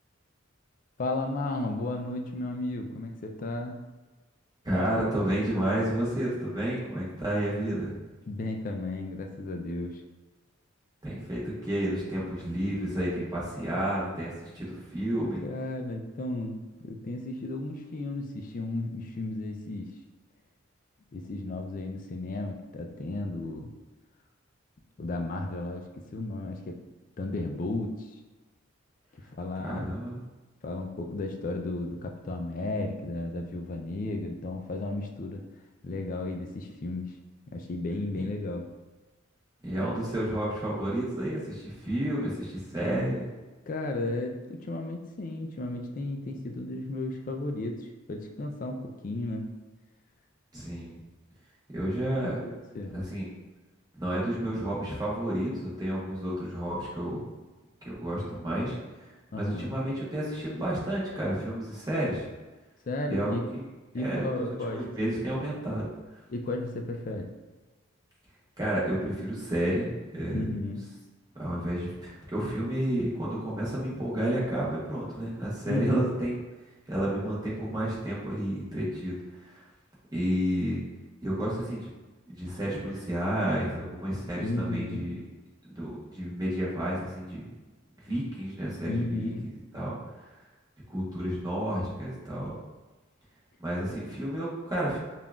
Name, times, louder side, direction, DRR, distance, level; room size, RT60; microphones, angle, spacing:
voice 1, 1.0-3.9 8.3-10.0 15.4-19.9 21.1-23.7 25.0-26.8 27.2-28.1 29.1-29.9 30.6-35.4 35.8-37.1 37.5-38.7 43.7-49.5 52.4-53.0 59.3-59.7 62.9-63.5 63.9-64.8 66.3-67.3 70.3-70.8 75.7-76.2 84.4-85.1 88.8-89.5, left 2 dB, 40° left, 3 dB, 0.3 m, -34 dB
voice 2, 4.6-8.0 11.0-15.4 29.6-30.2 39.6-43.3 50.5-50.9 51.7-52.4 52.9-53.3 54.0-57.3 57.8-62.3 63.1-63.6 63.9-65.9 68.6-70.4 71.4-76.4 76.9-79.6 80.1-80.8 81.2-81.9 82.3-85.2 85.7-87.5 88.0-89.3 89.7-90.0 90.9-92.5 93.6-95.0, right 1 dB, 20° right, -7 dB, 1.0 m, -31 dB
5.4 x 2.4 x 2.3 m, 1.2 s
head